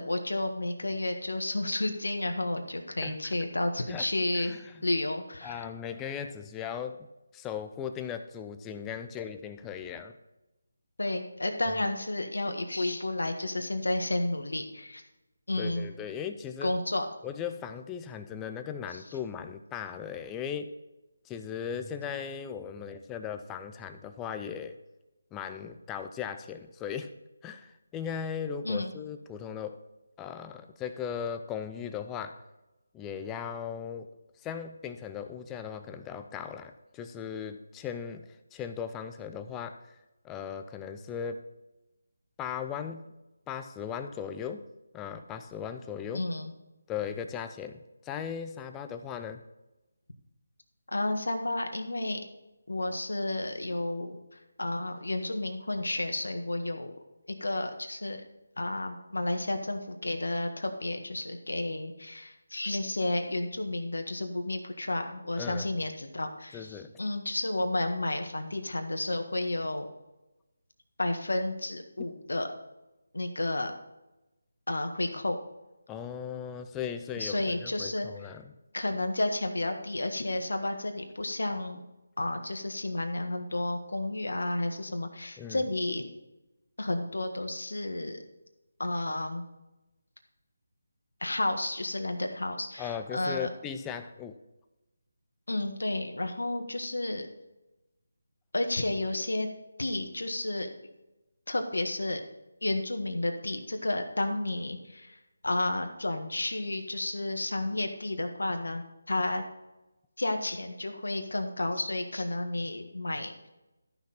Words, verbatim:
我就每个月就收出金，然后我就可以去到处去旅游。啊，每个月只需要收固定的租金，这样就已经可以了。对，呃，当然嗯，是要一步一步来，就是现在先努力，嗯，对对对，因为其实工作，我觉得房地产真的那个难度蛮大的诶，因为其实现在我们马来西亚的房产的话也蛮高价钱，所以应该如果嗯，是普通的呃这个公寓的话，也要像槟城的物价的话可能比较高啦，就是千千多方尺的话，呃可能是八万八十万左右。啊，八十万左右嗯。的一个价钱。在沙巴的话呢，啊，沙巴，因为我是有啊、原住民混血，所以我有一个就是啊、马来西亚政府给的特别就是给那些原住民的，就是 Bumi Putra，我相信你嗯，也知道，是是，嗯，就是我们买房地产的时候会有百分之五的那个呃回扣。哦，所以所以有所这个回以就是扣啦。可能价钱比较低，而且沙巴这里不像啊、就是西马两很多公寓啊，还是什么，这嗯里很多都是呃 house，就是 landed house，哦，就是呃地下物。嗯对，然后就是而且有些地就是特别是原住民的地，这个当你啊、转去就是商业地的话呢，它价钱就会更高，所以可能你买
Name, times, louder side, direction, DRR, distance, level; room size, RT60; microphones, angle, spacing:
voice 1, 0.0-4.5 4.8-5.6 11.0-15.0 15.5-15.8 16.6-17.1 28.6-28.9 46.1-46.5 50.9-52.2 52.7-54.2 54.6-56.9 57.4-58.2 58.6-69.9 71.0-72.5 73.1-73.7 74.7-75.4 77.2-78.1 78.7-81.8 82.2-86.0 86.8-88.2 88.8-89.4 91.2-93.5 95.5-97.3 98.5-99.5 99.8-100.7 101.5-102.2 102.6-109.4 110.2-113.5, left 2 dB, 90° left, 5 dB, 1.6 m, -31 dB
voice 2, 3.0-3.3 3.9-4.1 4.3-4.8 5.4-7.1 7.3-10.1 11.7-11.8 15.6-16.7 17.2-20.7 21.2-24.8 25.3-27.1 27.4-29.8 30.2-32.4 32.9-34.1 34.4-40.0 40.2-41.4 42.4-43.1 43.5-44.6 44.9-46.2 46.9-49.4 65.4-65.7 66.5-66.9 75.9-78.5 85.4-85.6 92.8-94.4, left 7 dB, 10° left, 8 dB, 0.4 m, -38 dB
13.0 x 5.9 x 4.3 m, 1.0 s
figure-of-eight pair, 165°, 0 cm